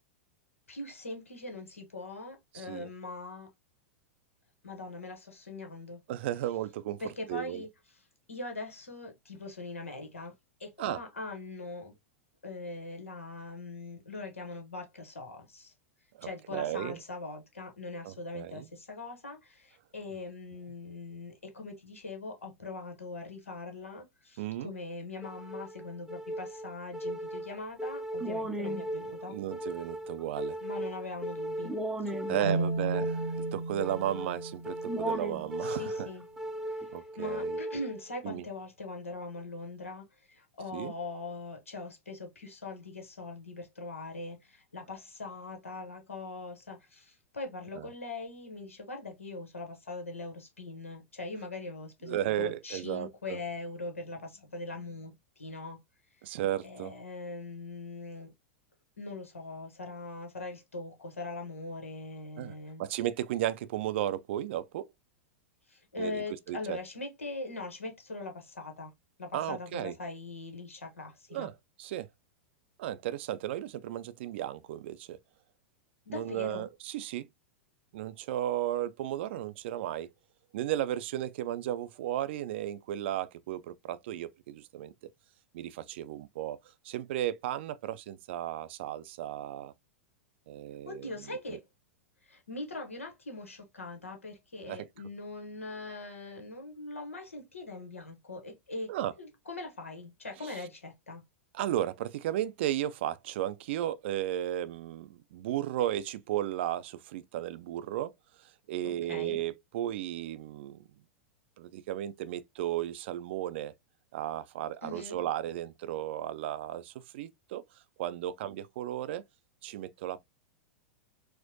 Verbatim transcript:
Più semplice non si può, Sì. uhm, ma Madonna me la sto sognando. Molto Perché confortevole. poi io adesso tipo sono in America e Ah, qua hanno, ehm, la mhmm, loro la chiamano vodka sauce, cioè tipo la okay, salsa vodka, non è assolutamente la okay. stessa cosa. Ehm, e come ti dicevo ho provato a rifarla Mh. come mia mamma, seguendo proprio i passaggi in videochiamata, ovviamente non mi Buone, è venuta, Non ti è venuta uguale. ma non avevamo dubbi buone, Eh subito. vabbè, il tocco della mamma è sempre il tocco della buone. mamma. Sì, sì. Ma Okay, sai quante dimmi. volte quando eravamo a Londra Sì? ho cioè ho speso più soldi che soldi per trovare la passata, la cosa. Poi parlo con Eh. lei, mi dice: "Guarda che io uso la passata dell'Eurospin". Cioè io magari avevo speso tipo Eh, esatto. cinque euro € per la passata della Mutti, no, Certo. ehm, non lo so, sarà sarà il tocco, sarà Eh, l'amore. ma ci mette quindi anche pomodoro poi dopo? Ne in Ehm, questa allora ricetta? ci mette no, ci mette solo la passata. La Ah, passata quella okay. sai liscia, classica. Ah, sì. Ah, interessante. No, io l'ho sempre mangiata in bianco invece. Non Davvero? Sì, sì, non c'ho il pomodoro non c'era mai, né nella versione che mangiavo fuori, né in quella che poi ho preparato io, perché giustamente mi rifacevo un po' sempre panna, però senza salsa, Oddio, ehm, sai dietro. che mi trovi un attimo scioccata perché Ecco. non eh, non l'ho mai sentita in bianco e e come Ah. l come la fai? Cioè, com'è la ricetta? Allora, praticamente io faccio anch'io, ehm, burro e cipolla soffritta nel burro Okay. e poi, mhmm, praticamente metto il salmone a far a Mh-mh. rosolare dentro alla al soffritto. Quando cambia colore ci metto la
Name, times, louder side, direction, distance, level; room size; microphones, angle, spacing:
voice 1, 0.7-3.5 4.6-6.0 7.0-7.7 8.3-10.3 10.6-11.9 12.4-15.7 16.2-29.4 30.6-31.7 32.0-32.4 35.6-36.2 36.7-55.8 56.6-58.3 59.0-62.8 65.7-68.9 69.2-71.5 76.1-76.7 90.8-91.6 92.2-101.2 108.8-109.4 114.8-115.2, left 2 dB, 80° left, 1.0 m, -41 dB
voice 2, 2.5-2.9 6.1-7.0 7.3-7.7 10.8-11.0 16.2-17.0 18.0-18.7 24.4-24.7 29.3-30.6 32.3-36.1 36.9-37.6 38.2-38.4 40.7-40.9 47.8-47.9 52.0-53.4 56.2-56.9 62.4-64.9 66.0-66.8 69.3-70.0 71.3-71.5 71.8-72.1 72.8-75.2 76.1-77.2 77.9-80.1 80.5-84.9 85.5-86.6 86.8-89.7 90.5-91.6 94.7-94.9 98.9-99.1 100.4-100.5 101.5-108.1 108.4-110.9 111.6-113.7 114.1-117.6 118.0-119.2 119.6-120.2, right 12 dB, 55° right, 0.4 m, -34 dB
sound 1, 25.2-38.2, right 1 dB, 5° right, 0.5 m, -37 dB
Marimba xylophone, 32.4-35.4, right 3 dB, 85° right, 0.8 m, -34 dB
4.3 x 2.1 x 2.7 m
figure-of-eight pair, 95°, 7 cm